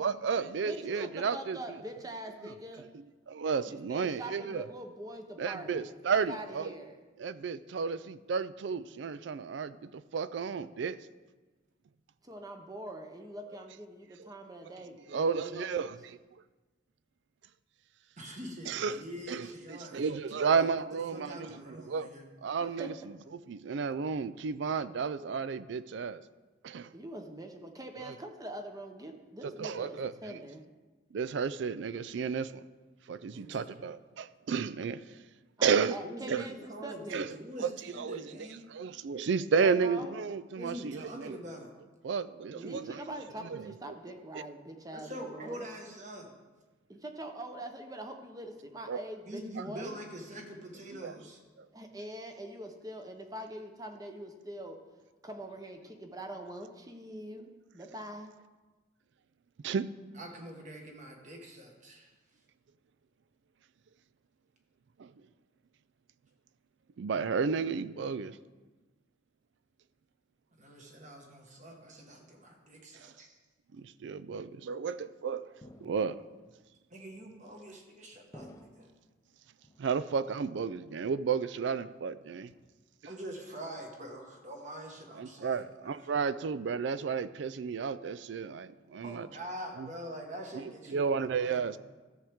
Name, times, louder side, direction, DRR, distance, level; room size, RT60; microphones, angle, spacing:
voice 1, 0.0-1.8 2.9-4.7 5.4-6.7 7.2-11.0 14.2-14.3 15.1-16.0 18.7-19.0 19.3-22.1 22.4-22.9 23.3-26.2 26.6-26.9 28.0-28.1 29.4-30.4 31.1-32.6 33.1-35.2 35.6-36.0 36.3-36.5 37.1-37.3 37.6-41.3 42.0-43.0 43.4-43.7 48.9-49.0 50.9-51.2 51.6-51.7 59.6-59.9 65.0-65.1 67.0-68.4 72.9-73.1 73.7-75.5 75.8-76.2 79.8-82.5 83.0-83.1 85.2-89.3 89.8-89.9 90.5-91.8, right 5 dB, 65° right, 15 dB, 0.4 m, -32 dB
voice 2, 0.6-2.9 3.7-7.0 12.2-15.9 22.8-22.9 26.9-30.7 35.6-37.4 39.6-40.2 42.5-45.6 46.9-50.0 51.7-54.8 55.2-58.3, right 1 dB, 20° right, 5 dB, 0.8 m, -43 dB
voice 3, 18.2-20.5 21.1-22.3 33.3-33.8 36.0-37.0 37.4-38.6 40.5-41.7 44.9-46.3 49.2-51.4 60.1-62.1 70.6-73.4 76.9-78.9 83.1-85.9 89.0-91.1 91.4-91.7, equal, 40° right, 1 dB, 1.5 m, -45 dB
sound 1, 75.6-76.5 77.3-77.8 78.3-79.1 79.6-80.3 80.6-81.3 81.6-82.1 82.5-83.1, left 1 dB, 15° left, 0.5 m, -56 dB
14.0 x 7.2 x 3.6 m, 1.2 s
head